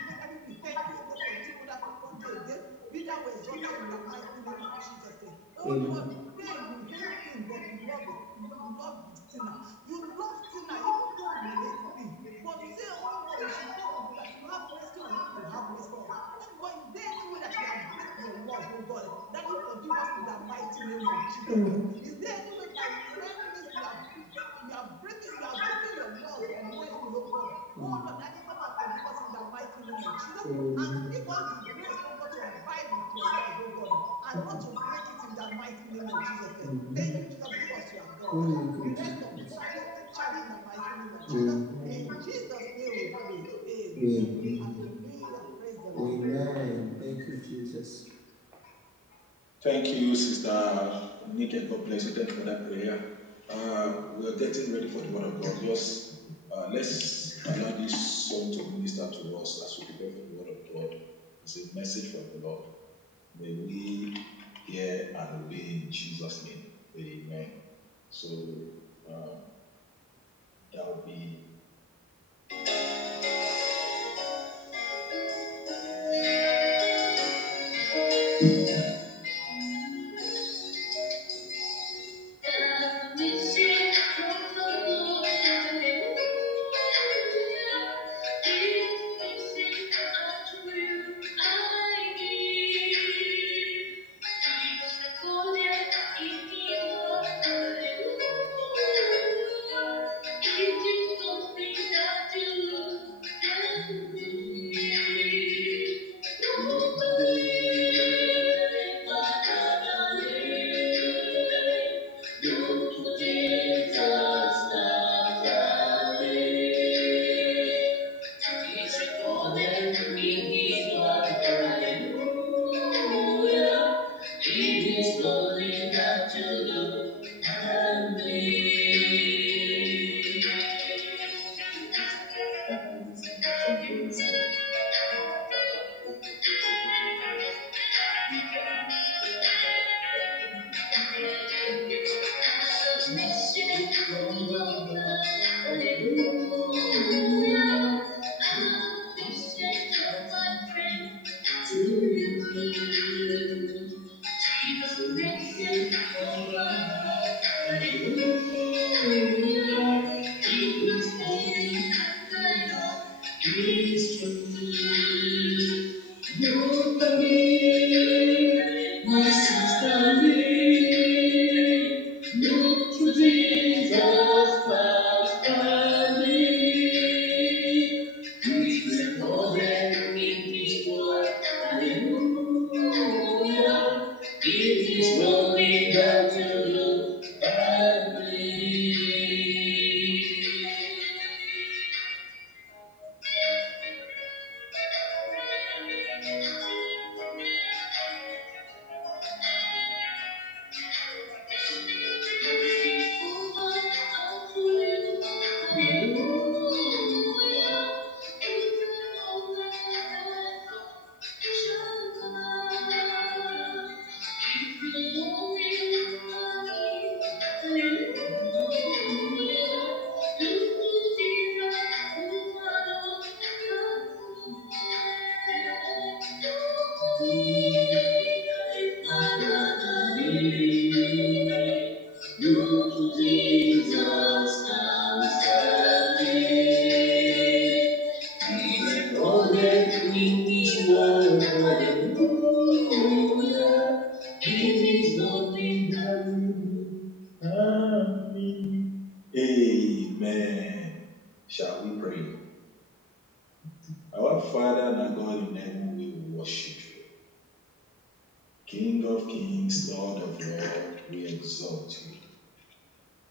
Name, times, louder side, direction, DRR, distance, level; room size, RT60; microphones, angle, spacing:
voice 1, 0.0-2.6 2.9-16.1 16.4-24.3 24.6-27.5 27.8-30.5 30.7-36.7 36.9-38.5 38.8-41.6 41.9-46.8, right 4 dB, 85° right, 5 dB, 0.4 m, -42 dB
voice 2, 3.6-4.0 4.2-4.9 6.4-7.3 8.6-8.7 10.7-11.7 13.0-14.1 15.0-15.7 16.1-16.3 17.5-18.1 19.1-19.2 19.5-19.6 19.9-20.1 20.6-20.7 21.0-21.3 22.8-22.9 23.2-24.0 24.3-24.7 25.3-25.9 26.6-27.0 27.3-27.4 28.5-30.4 31.3-31.4 31.8-32.2 32.4-32.5 33.2-33.6 33.9-34.0 34.8-35.3 36.1-36.4 37.0-37.1 37.5-37.6 38.3-38.6 39.6-40.4 40.8-41.0 41.3-41.4 42.0-42.2 42.6-43.6 45.9-46.3 48.6-48.7 49.6-53.0 53.5-56.1 56.5-60.9 61.5-62.6 63.3-64.2 64.7-66.6 66.9-67.5 68.1-68.7 69.0-69.4 70.7-71.4 72.5-94.0 94.2-246.9 247.4-248.9 249.3-251.0 251.5-252.3 254.1-257.1 258.7-262.2, left 3 dB, 30° left, 2 dB, 0.4 m, -27 dB
voice 3, 5.6-6.0 21.5-21.9 27.8-28.0 30.4-31.2 36.6-37.2 38.3-38.9 41.3-42.1 44.0-44.8 45.9-48.0, left 1 dB, 15° right, -2 dB, 0.7 m, -31 dB
sound 1, 155.3-167.2, left 2 dB, 85° left, 0.7 m, -46 dB
4.7 x 3.7 x 2.2 m, 1.4 s
head